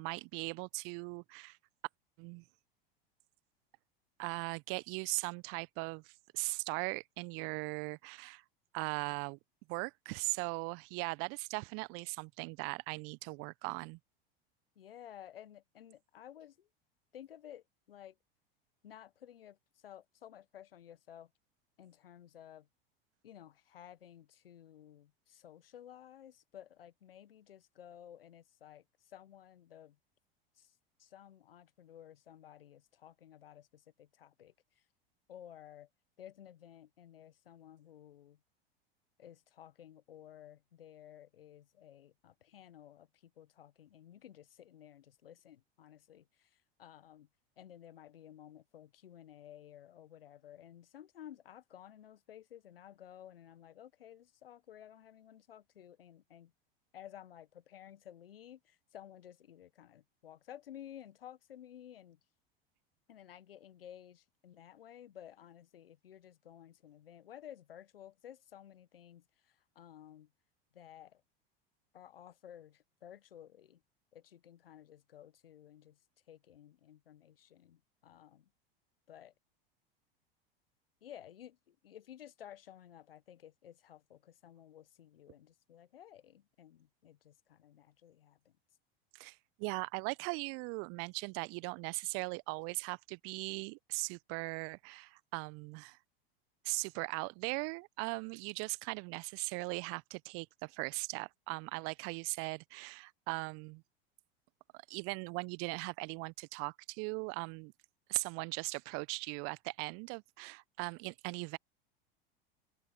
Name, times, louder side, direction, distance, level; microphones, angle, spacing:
voice 1, 0.0-1.6 2.2-2.4 4.2-8.4 8.7-9.4 9.7-14.0 89.1-96.0 96.6-103.8 104.9-107.7 108.1-111.6, right 33 dB, 45° right, 1.1 m, -39 dB
voice 2, 14.7-16.7 17.1-18.2 18.8-21.3 21.8-22.7 23.2-30.0 30.5-34.8 35.3-35.9 36.2-38.4 39.2-47.3 47.6-56.5 56.9-62.2 63.1-70.3 70.7-71.2 71.9-73.8 74.1-76.0 76.3-78.5 79.1-79.3 81.0-88.6, left 10 dB, 70° left, 1.6 m, -54 dB
figure-of-eight pair, 80°, 30 cm